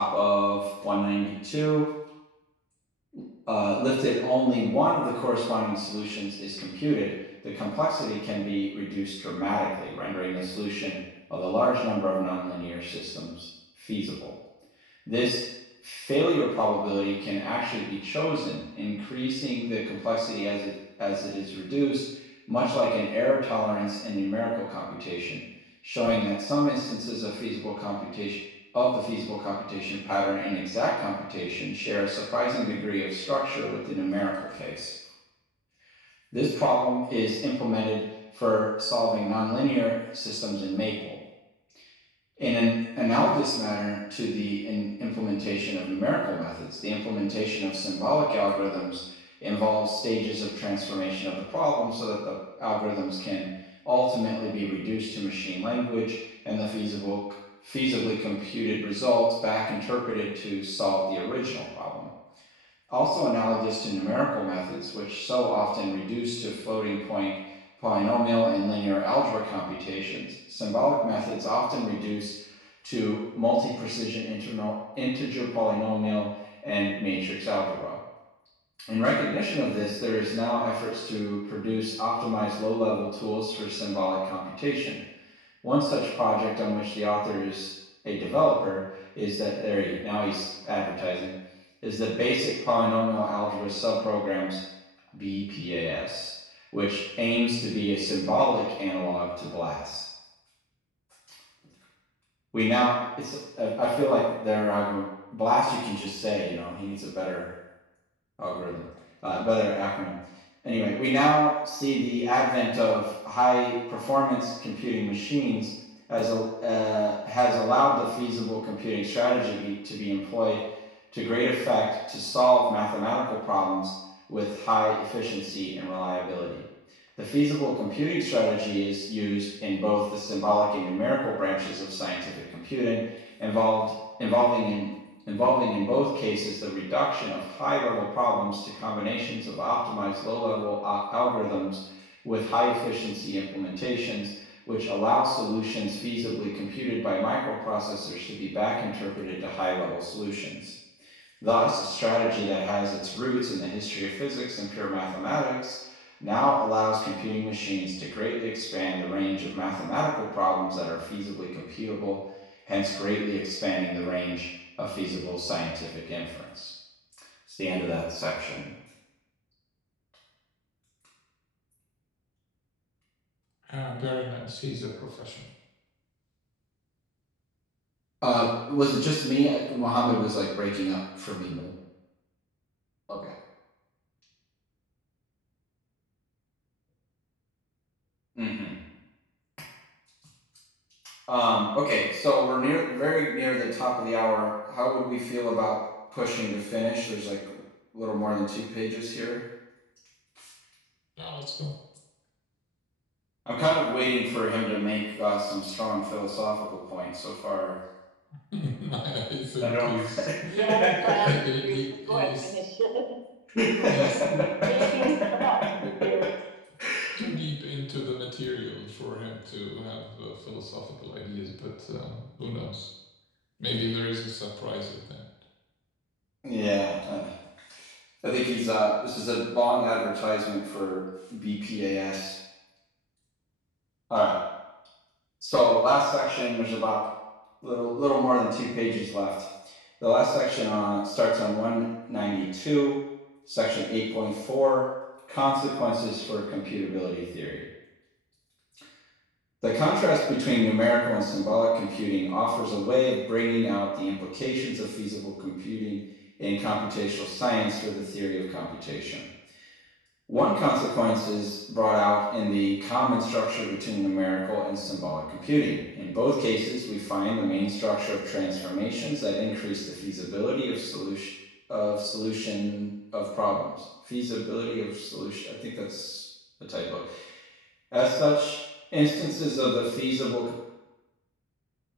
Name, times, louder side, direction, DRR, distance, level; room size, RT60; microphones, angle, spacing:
voice 1, 0.0-1.9 3.1-7.1 7.4-11.0 11.3-13.5 13.8-14.3 15.1-15.5 15.8-20.7 21.0-22.2 22.5-25.4 25.8-28.4 28.7-34.9 36.3-38.0 38.3-41.2 42.4-53.5 53.9-57.2 57.6-62.1 62.9-67.6 67.8-78.0 78.9-85.0 85.6-87.7 88.0-88.8 89.2-91.3 91.8-94.6 95.1-96.3 96.7-100.1 102.5-107.5 108.4-108.8 109.2-110.1 110.6-115.7 116.1-120.6 121.1-123.9 124.3-126.6 127.2-133.9 134.2-134.9 135.3-150.7 151.0-162.2 162.7-164.5 164.8-166.7 167.5-168.7 178.2-181.5 183.1-183.3 188.4-188.7 191.3-195.8 196.1-197.6 197.9-199.4 203.5-207.8 209.6-209.9 210.6-211.0 213.5-214.3 214.8-214.9 216.8-217.2 226.4-227.3 227.7-227.9 228.2-232.4 234.1-234.4 235.4-237.1 237.6-239.4 239.6-239.7 240.0-243.0 243.5-244.9 245.3-247.6 249.6-256.0 256.4-259.2 259.6-259.7 260.3-271.3 271.7-276.3 276.7-277.4 277.9-278.6 278.9-280.5, equal, 10° left, -10 dB, 0.5 m, -27 dB
voice 2, 173.6-175.5 201.2-201.7 208.5-210.7 211.0-212.5 213.9-214.4 214.8-214.9 217.2-222.9 223.6-225.3 236.1-236.2, left 3 dB, 65° left, 0 dB, 0.4 m, -34 dB
voice 3, 210.5-211.8 212.1-213.1 213.7-213.9 214.6-216.3 217.2-217.4, right 5 dB, 70° right, 4 dB, 0.3 m, -27 dB
3.4 x 2.2 x 2.3 m, 0.97 s
head